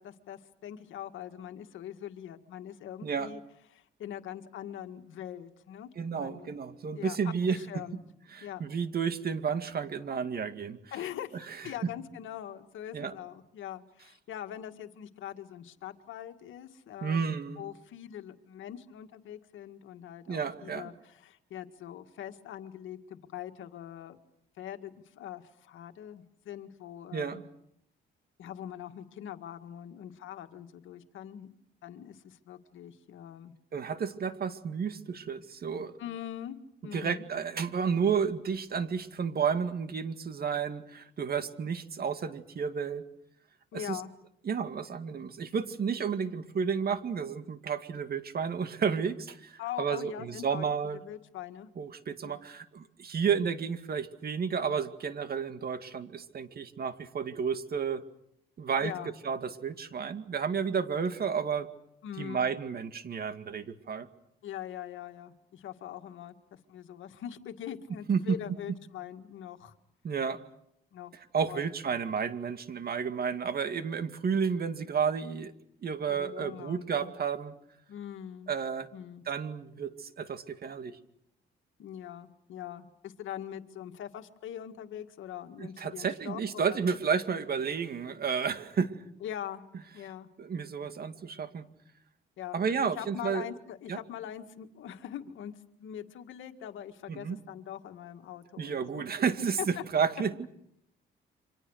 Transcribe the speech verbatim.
Das das denke ich auch. Also, man ist so isoliert. Man ist irgendwie Ja. in 'ner ganz anderen Welt, ne? Genau, Man genau. So 'n ja, bisschen wie abgeschirmt. Ja. wie durch den Wandschrank in Narnia gehen. Ja, ganz genau. So ist es Ja. auch, ja. Ja, wenn das jetzt nicht grade so 'n Stadtwald ist, ähm, wo Mhm. viele L Menschen unterwegs sind und halt auch Ja, viele ja. jetzt so fest angelegte, breitere Pferde Pf äh, Pfade sind, wo, ähm Ja. ja, wo man auch mit Kinderwagen und und Fahrrad und so durch kann, dann ist es wirklich, ähm Dann hat es glatt was Mystisches, so Mhm, direkt, mhm. äh, einfach nur dicht an dicht von Bäumen umgeben zu sein. Du hörst nichts außer die Tierwelt. Es ist, Ja. ja, was Angenehmes. Ich würde es nicht unbedingt im Frühling machen, da sind 'n paar viele Wildschweine unterwegs, Oh, aber oh so ja, im sind heute Sommer, viele Wildschweine. Hoch Spätsommer hier in der Gegend vielleicht weniger, aber s generell in Deutschland ist, denke ich, nach wie vor die größte Ja. Waldgefahr das Wildschwein. Wir haben ja wieder Wölfe, aber die Mhm. meiden Menschen ja im Regelfall. Ja, ja, ja, ja. Ich hoffe auch immer, dass mir so was nicht begegnet, weder Wildschwein noch Ja. noch Auch Wolf. Wildschweine meiden Menschen im Allgemeinen, aber eben im Frühling, wenn sie grade i ihre, äh, Brut Ja. gehabt haben, Mhm, äh, mhm. dann wird's etwas gefährlich. Ja, ja. Bist du dann mit so 'nem Pfefferspray unterwegs oder Hm, nimmst du dir 'n tatsächlich Stock nicht. Sollte ich oder mir vielleicht mal überlegen, äh, Ja, ja. mir so was anzuschaffen. Ja, Aber ja, ich auf habe jeden mal Fall eins ge ich ja? habe mal eins uns mir zugelegt, aber ich vergesse es Mhm. dann doch immer im Auto. Ja gut, das ist fraglich.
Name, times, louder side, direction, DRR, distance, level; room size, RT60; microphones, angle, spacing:
voice 1, 0.0-3.4 3.7-6.5 6.9-8.0 8.4-8.7 10.9-24.2 24.6-27.4 28.4-31.6 31.8-33.5 36.0-36.6 36.8-37.3 43.7-44.1 49.6-51.7 52.2-52.4 58.8-59.1 62.0-62.4 64.4-69.7 70.9-71.1 71.5-71.7 76.0-77.1 77.9-78.5 78.9-79.2 81.8-86.9 89.2-89.7 89.9-90.3 92.4-95.5 95.8-99.1 99.6-99.8, left 10 dB, 80° left, 7 dB, 1.9 m, -42 dB
voice 2, 6.0-8.0 8.3-10.8 11.5-11.6 12.9-13.1 17.0-17.6 20.3-20.9 27.1-27.4 33.7-35.9 36.9-43.1 43.7-44.0 44.4-51.0 51.8-58.0 58.6-58.9 59.2-61.7 62.2-64.1 68.1-68.4 70.0-70.4 71.3-75.5 75.8-77.5 78.5-78.9 79.3-80.9 85.6-88.9 90.4-91.7 92.5-93.5 93.9-94.0 97.1-97.4 98.6-100.5, right 6 dB, 50° right, 9 dB, 2.2 m, -31 dB
29.0 x 25.5 x 6.5 m, 0.75 s
cardioid pair, 90°, 20 cm